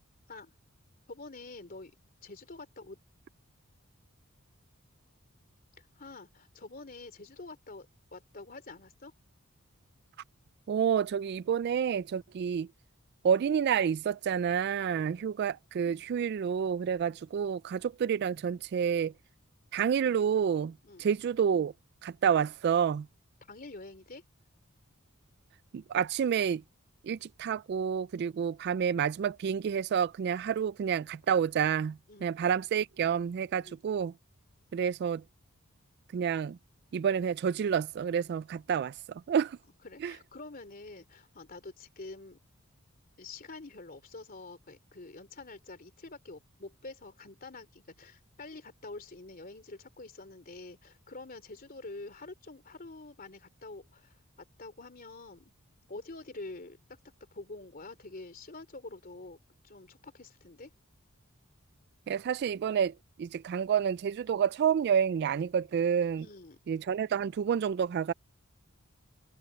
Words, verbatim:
아, 저번에 너 제주도 갔다 오, 아, 저번에 제주도 갔다 오- 왔다고 하지 않았어? 어, 저기 이번에 저기 어린이날 있었잖아. 휴가, 그 휴일로. 그래가지고 가족들이랑 전체 당일로 응. 제주도 갔다 왔어. 당일 여행이 돼? 아침에 일찍 타고 그리고 밤에 마지막 비행기 해서 그냥 하루 그냥 갔다 오자. 응, 그냥 바람 쐴 겸 응. 해가지고 그래서 그냥 이번에 그냥 저질렀어. 그래서 갔다 왔어. 어, 그래? 그러면은 어, 나도 지금 시간이 별로 없어서 그, 그 연차 날짜를 이틀밖에 못, 못 빼서 간단하게 그러니까 빨리 갔다 올 수 있는 여행지를 찾고 있었는데 그러면 제주도를 하루 좀 하루 만에 갔다 오, 왔다고 하면 어디 어디를 딱딱딱 보고 온 거야? 되게 시간적으로도 좀 촉박했을 텐데. 예, 사실 이번에 이제 간 거는 제주도가 처음 여행이 아니거든. 음, 예, 전에도 한 두 번 정도 가가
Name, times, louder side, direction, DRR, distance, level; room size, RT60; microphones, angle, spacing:
voice 1, 1.1-1.9 2.2-3.0 5.8-9.1 14.8-15.2 20.8-21.1 23.5-24.2 32.1-32.4 33.5-33.7 39.8-42.4 43.2-55.5 55.9-56.8 57.3-60.7 66.2-66.6, left 3 dB, 45° left, 3.0 m, -47 dB
voice 2, 10.7-12.7 13.2-19.1 19.7-21.7 22.0-23.1 25.7-26.6 27.0-34.1 34.7-35.2 36.1-36.6 36.9-39.6 40.0-40.1 62.1-62.9 63.2-66.3 66.7-68.1, right 7 dB, 50° right, 0.3 m, -29 dB
open air
head